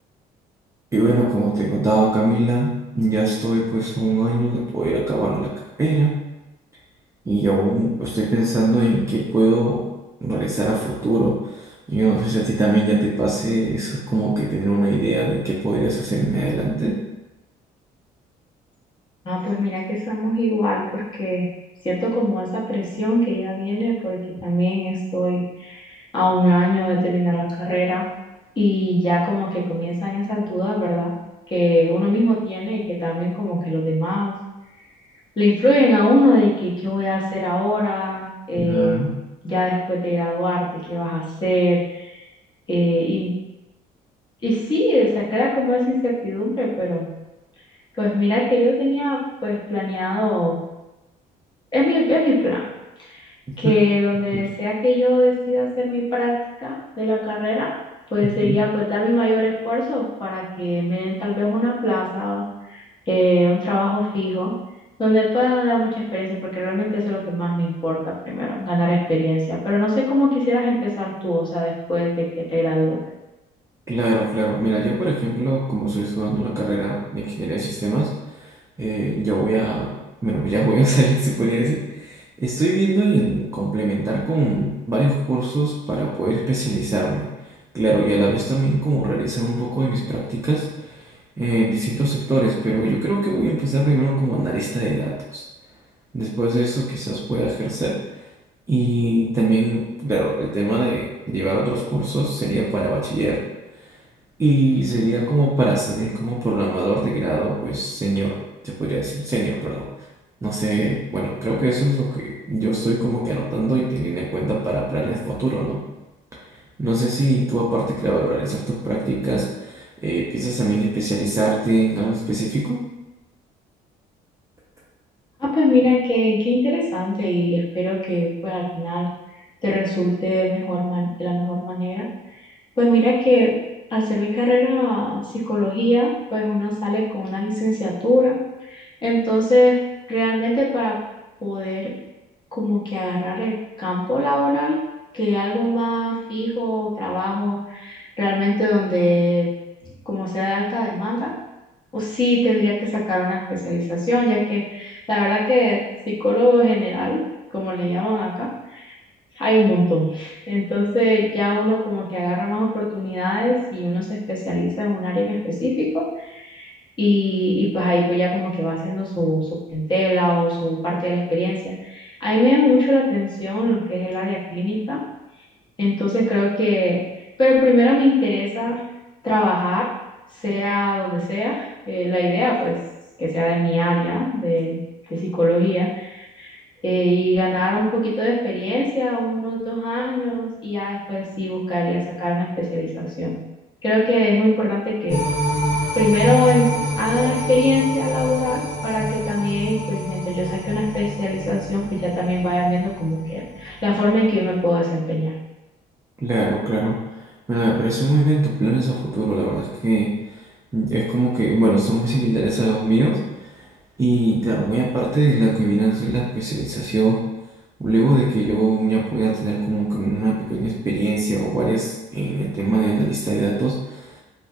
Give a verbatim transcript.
Y bueno, como te contaba Camila, ya estoy pues a un año de poder acabar la carrera y aún estoy pensando en qué puedo realizar a futuro. Yo no sé si a ti también ya te pase eso, es como que tener una idea de qué podrías hacer en adelante. No, pues mira que estamos igual porque siento como esa presión que ya viene porque también estoy a un año de terminar la carrera y ya como que comienzan esas dudas, ¿verdad? Que uno mismo tiene y que también como que los demás le influyen a uno de que qué voy a hacer ahora, eh, Claro. ya después de graduarte, qué vas a hacer. eh, y, y sí, se queda como esa incertidumbre, pero pues mira que yo tenía pues planeado, es mi, es mi plan que donde sea que yo decida hacer mi práctica de la carrera, pues sería pues dar mi mayor esfuerzo para que me den tal vez una plaza, eh, un trabajo fijo, donde pueda ganar mucha experiencia, porque realmente eso es lo que más me importa primero, ganar experiencia. Pero no sé cómo quisieras empezar tú, o sea, después de que te gradúes. Claro, claro. Mira, yo por ejemplo, como estoy estudiando una carrera de ingeniería de sistemas, eh, ya voy a, bueno, ya voy a salir, se podría decir. Estoy viendo en complementar con varios cursos para poder especializarme. Claro, y a la vez también como realizar un poco de mis prácticas en distintos sectores, pero yo creo que voy a empezar primero como analista de datos. Después de eso quizás pueda ejercer. Y también, claro, el tema de llevar otros cursos sería para bachiller. Y sería como para salir como programador de grado, pues señor, te podría decir, senior, perdón. No sé, bueno, creo que eso es lo que yo estoy como que anotando y teniendo en cuenta para planes futuro, ¿no? No sé si tú aparte, claro, de realizar tus prácticas, eh, piensas también especializarte en algo específico. Ah, pues mira, qué, qué interesante y espero que pues al final te resulte de mejor man- de la mejor manera. Pues mira que al hacer mi carrera psicología, pues uno sale con una licenciatura. Entonces, realmente para poder como que agarrar el campo laboral, que algo más fijo, trabajo realmente donde como sea de alta demanda, o sí tendría que sacar una especialización, ya que la verdad que psicólogo general, como le llaman acá, hay un montón. Entonces ya uno como que agarra más oportunidades y uno se especializa en un área en específico y, y pues ahí pues ya como que va haciendo su, su clientela o su parte de la experiencia. A mí me llama mucho la atención lo que es el área clínica, entonces creo que, pero primero me interesa trabajar, sea donde sea, eh, la idea pues que sea de mi área de, de psicología, eh, y ganar un poquito de experiencia, unos dos años, y ya después sí buscaría sacar una especialización. Creo que es muy importante que primero em- hagan la experiencia laboral para que también, pues mientras yo saque una especialización, pues ya también vayan viendo como que la forma en que yo me puedo desempeñar. Claro, claro. Bueno, me parece muy bien tus planes a futuro, la verdad es que es como que, bueno, son muy similares a los míos. Y claro, muy aparte de la que viene a ser la especialización, luego de que yo ya pueda tener como que una pequeña experiencia o varias en el tema de analista de datos,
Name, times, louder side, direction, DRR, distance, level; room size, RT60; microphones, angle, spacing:
voice 1, 0.9-5.5 5.8-6.2 7.3-9.9 10.2-17.0 38.6-39.1 53.5-53.8 54.3-54.4 58.4-58.6 73.9-78.1 78.4-79.9 80.2-91.1 91.4-95.4 96.1-98.0 98.7-103.4 104.4-108.3 108.6-110.1 110.4-115.8 116.8-122.8 206.2-210.5 210.7-213.7 214.0-217.2 217.8-224.2, right 2 dB, 15° right, -5 dB, 0.4 m, -21 dB
voice 2, 19.2-21.5 21.8-28.1 28.6-31.1 31.5-34.4 35.4-39.1 39.4-42.2 42.7-43.3 44.4-47.1 48.0-50.6 51.7-52.6 53.0-53.3 53.6-57.7 58.1-64.5 65.0-73.0 125.4-129.1 129.6-132.1 132.8-133.5 133.9-139.8 140.1-141.0 141.4-141.9 142.5-144.8 145.1-149.5 150.1-151.3 151.9-157.2 157.5-158.9 159.3-166.7 167.0-175.0 175.8-177.0 177.4-178.8 179.2-179.9 180.3-182.8 183.2-184.8 185.1-186.6 186.8-193.3 193.8-195.2 195.9-196.7 197.0-205.3, left 1 dB, 25° left, -6 dB, 0.7 m, -21 dB
sound 1, 195.1-203.5 203.9-204.0, equal, 65° left, 1.1 m, -26 dB
2.3 x 2.1 x 2.6 m, 1.0 s
cardioid pair, 110°, 17 cm